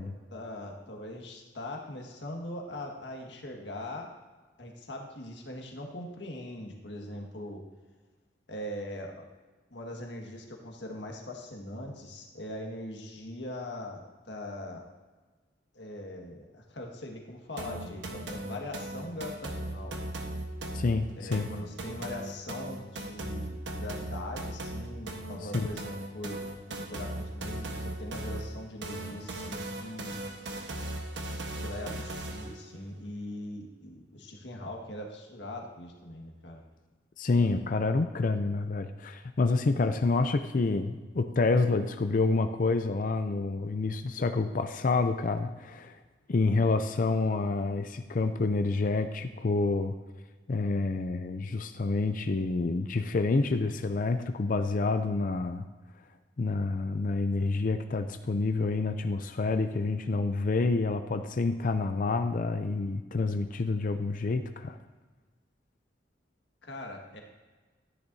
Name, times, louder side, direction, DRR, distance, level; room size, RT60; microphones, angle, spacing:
voice 1, 0.3-4.1 4.6-7.6 8.5-9.2 9.7-14.8 15.7-20.0 21.2-26.4 26.7-30.1 31.5-36.6 66.6-67.2, left 1 dB, 75° left, 1 dB, 1.7 m, -41 dB
sound 1, 17.6-32.6, right 1 dB, 80° right, 1.3 m, -38 dB
voice 2, 20.7-21.5 25.5-25.7 37.2-46.0 46.3-49.9 50.5-55.7 56.4-64.8, left 3 dB, 45° left, 9 dB, 0.4 m, -28 dB
14.0 x 10.0 x 2.7 m, 1.3 s
head